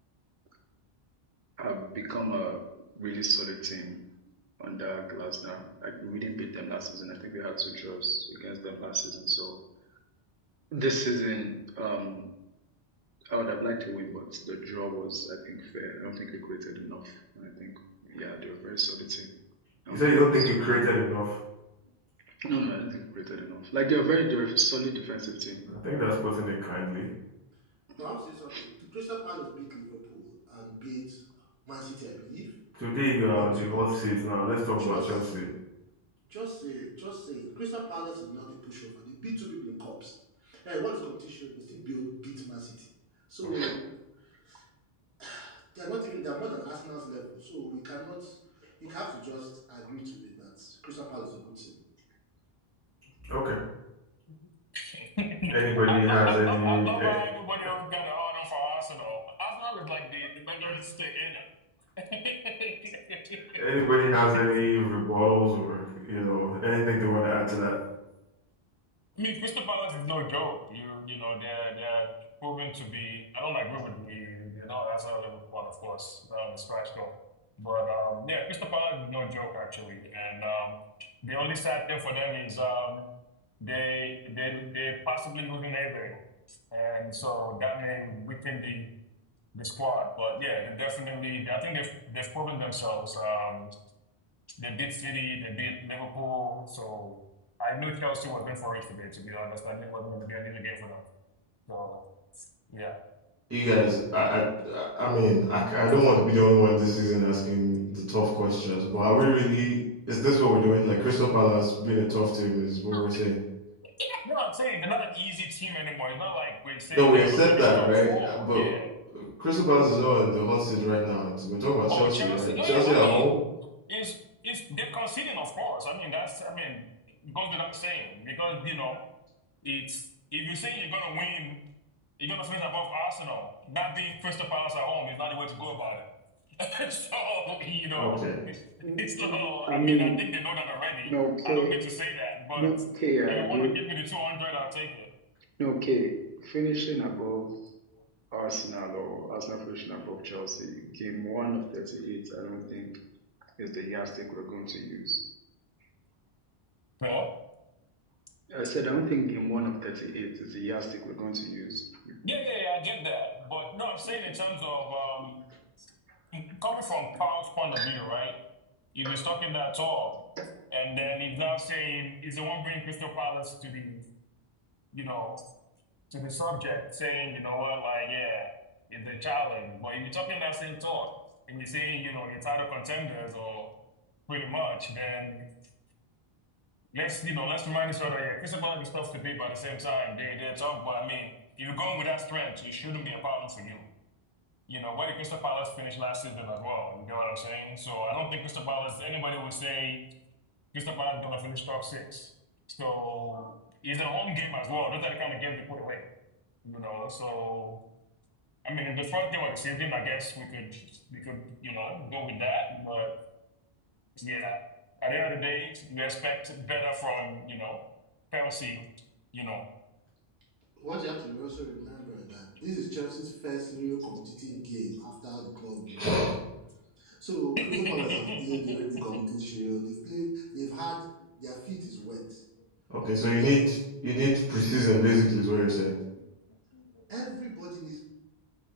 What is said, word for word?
have become a really solid team under Glasner. Like, we didn't beat them last season. I think we had two draws against them last season. So this season, um, I would have liked to win, but the draw was, I think, fair. I don't think they created enough. And I think, yeah, they're a very solid team. You said you don't think you created enough? No, no, I don't think we created enough. Like, they're a very, they're a solid defensive team. I think that's putting it kindly. No, I'll say something. Crystal Palace beat Liverpool and beat Man City, I believe. Today you are on the hot seat now. Let's talk just, about Chelsea. Just say, just say, Crystal Palace is not a pushover. They beat two people in cups. Hey, what is competition? They still beat Man City. So they are not even, they are more than Arsenal's level. So we cannot, we have to just agree to it that Crystal Palace is a good team. Okay. Anybody has any? I don't know why everybody else got an order for Arsenal. Arsenal is like the the better stick in it. Anybody has any rebuttals or, you know, anything they want to add to that? I mean, Crystal Palace is no joke. You you know, they're they're proven to be. I don't agree with the you know that's not level one, of course, um, the scratch goal. But um, yeah, Crystal Palace is no joke actually, and um, the only sad thing for them is um, they they they possibly losing everything, and so that may weaken the the squad. But yeah, they definitely. I think they've they've proven themselves. Um, they beat City, they beat Liverpool, so. I knew Chelsea was in for it today, to be honest. I knew it wasn't going to be an easy game for them. So, yeah. You guys, I, I, I mean, I, I don't want to be the only one this season asking the tough questions, but are we really, is this what we're doing? Like, Crystal Palace being a tough team is what we're saying? No, I'm saying they're not an easy team anymore. It's not like we're saying. No, we accept that, right? But yeah. Crystal Palace is not in the hot seat right now. So we're talking about oh, Chelsea. Chelsea, right? Chelsea at home? Is, is, they're conceding, of course. I mean, that's, I mean, it goes without saying, because, you know, it's, if you say you're going to win, you're going to finish above Arsenal, not being Crystal Palace at home is not the way to go about it. So, you know, okay. it's still, I mean, I think they know that already. No, okay. I don't need to say that, but no, okay, if you want to give me the two hundred, I'll take it. No, okay, finishing above Arsenal or Arsenal finishing above Chelsea, game one of thirty-eight, I don't think is the yardstick we're going to use. No. I said I don't think game one of thirty-eight is the yardstick we're going to use. Yeah, yeah, yeah, I get that. But no, I'm saying in terms of um, coming from Paul's point of view, right? He was talking that talk, and then he's now saying he's the one bringing Crystal Palace to the, you know, to the subject, saying, you know what, like, yeah, it's a challenge. But if you're talking that same talk, and you're saying, you know, you're title contenders or pretty much, then. Let's, you know, let's remind each other, yeah, Crystal Palace is tough to beat, but at the same time, they, they're tough. But I mean, if you're going with that strength, it shouldn't be a problem for you. You know, where did Crystal Palace finish last season as well? You know what I'm saying? So I don't think Crystal Palace, anybody would say Crystal Palace is going to finish top six. So it's a home game as well. Those are the kind of games they put away. You know, so I mean, if the first game was the season, I guess we could, we could, you know, go with that. But yeah. At the end of the day, we expect better from, you know, Chelsea, you know. What you have to also remember that this is Chelsea's first real competitive game after the club game. So, Crystal Palace have played the Ready Competitive Shield. They've played, they've had, their feet is wet. Okay, so you need, you need precision basically is what you're saying. Everybody needs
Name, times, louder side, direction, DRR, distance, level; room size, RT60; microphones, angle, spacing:
voice 1, 1.6-2.6 3.0-4.0 4.6-9.6 10.7-12.2 13.2-17.7 18.0-19.3 19.9-20.7 22.4-25.7 28.5-28.7 43.5-43.7 138.8-139.4 139.7-140.2 141.0-141.8 142.6-143.8 145.6-147.5 148.3-152.9 153.6-155.3 158.5-162.2 167.7-167.9 169.0-169.2 170.4-170.5, right 3 dB, 55° right, 4 dB, 0.9 m, -32 dB
voice 2, 19.9-21.4 25.8-27.1 32.8-35.4 53.3-53.6 55.5-57.1 60.6-60.8 63.6-67.8 103.5-109.8 110.1-113.4 116.9-118.7 119.1-123.3 138.0-138.3 226.0-226.3 232.9-233.8 234.0-235.9, equal, 15° right, -10 dB, 1.8 m, -24 dB
voice 3, 27.9-31.2 31.7-32.6 33.4-34.0 34.8-35.4 36.3-42.9 43.3-43.8 44.2-44.6 45.2-51.7 220.8-226.1 227.0-231.0 231.4-232.4 233.4-233.8 237.1-238.0, right 3 dB, 75° right, -5 dB, 1.5 m, -38 dB
voice 4, 54.7-55.5 55.9-61.4 62.1-63.6 69.2-72.1 72.4-77.1 77.6-80.8 81.2-83.0 83.6-86.2 86.7-88.9 89.5-93.7 94.6-97.2 97.6-101.0 101.7-102.0 102.7-102.9 105.6-105.7 106.9-107.0 112.9-113.0 113.8-118.9 121.9-123.4 123.9-124.1 124.4-126.8 127.2-129.0 129.6-130.0 130.3-131.6 132.2-136.0 136.6-138.6 139.0-141.1 141.4-142.7 143.3-145.1 157.0-157.3 162.2-165.4 166.3-168.3 168.9-170.1 170.7-174.0 174.9-175.4 176.1-178.5 178.9-181.1 181.5-183.7 184.3-185.4 186.9-191.3 191.6-193.8 194.7-200.0 200.7-202.3 202.8-203.5 203.8-206.1 206.6-207.8 208.6-213.1 214.2-214.6 215.0-217.8 218.3-218.8 219.3-219.6 224.5-224.9 225.4-225.7 228.0-228.4 236.0-236.1 236.7-236.9, equal, 35° left, 2 dB, 0.4 m, -33 dB
4.6 x 4.1 x 5.0 m, 0.89 s
omnidirectional pair, 1.0 m